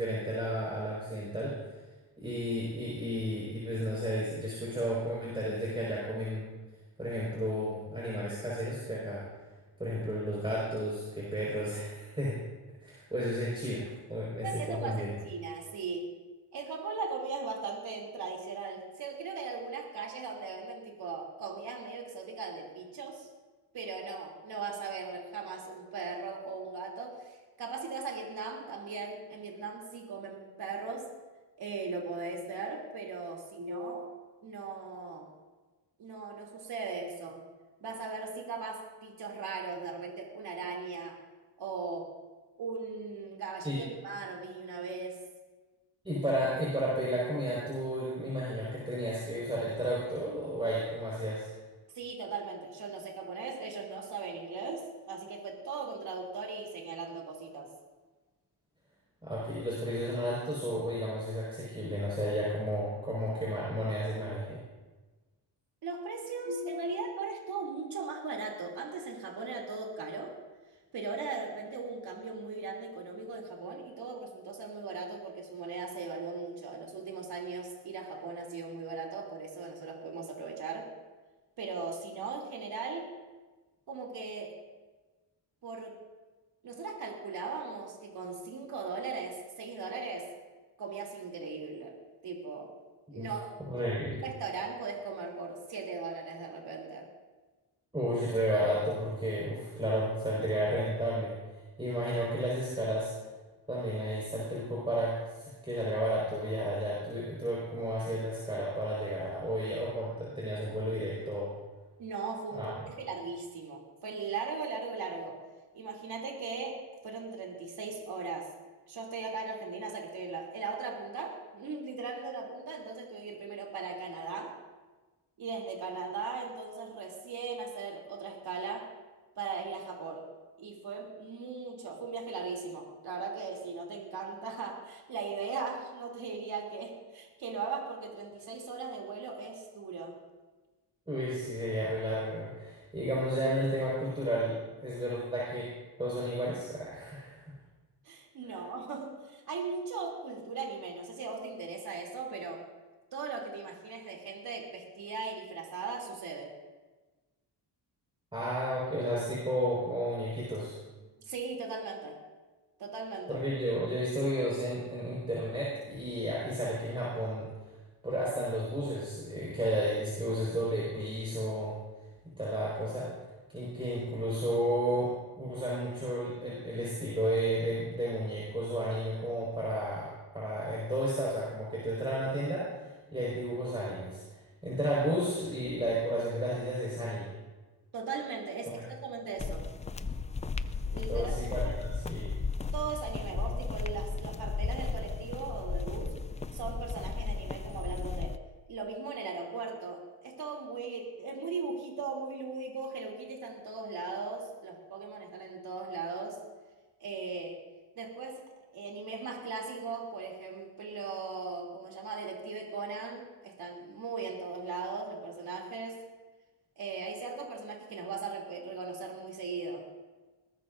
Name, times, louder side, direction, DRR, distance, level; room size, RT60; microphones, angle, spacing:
voice 1, 0.0-1.5 2.2-6.5 7.0-9.2 9.8-12.4 12.8-13.8 14.1-15.1 43.6-43.8 46.0-51.5 59.2-64.6 93.2-93.3 93.6-94.2 97.9-101.3 101.8-103.1 103.7-111.5 112.5-112.7 141.1-145.7 146.0-147.4 148.4-148.5 158.3-160.8 163.3-167.5 168.0-171.7 172.4-173.1 173.5-184.2 184.6-187.3 191.1-191.6 192.0-192.3, equal, 15° right, -6 dB, 5.3 m, -32 dB
voice 2, 14.4-16.1 16.5-23.3 23.7-31.1 31.6-34.1 34.4-35.3 36.0-37.4 37.8-41.2 41.6-42.1 42.6-45.2 51.9-57.7 65.8-70.4 70.9-80.9 81.6-83.1 83.9-84.5 85.6-86.0 86.6-90.3 90.8-91.9 92.2-92.7 93.1-93.5 94.1-97.1 112.0-115.4 115.7-118.5 118.9-124.5 125.4-128.9 129.4-130.2 130.6-140.2 148.0-152.6 153.1-156.5 161.2-162.2 162.8-163.4 187.9-189.7 190.9-191.3 191.6-191.7 192.7-196.1 196.5-198.3 198.7-206.4 207.0-207.6 208.0-208.4 208.7-216.0 216.8-219.9, right 4 dB, 65° right, -1 dB, 3.1 m, -38 dB
sound 1, 189.4-198.4, left 4 dB, 15° left, 0.4 m, -35 dB
21.5 x 19.0 x 2.7 m, 1.2 s
cardioid pair, 120°, 41 cm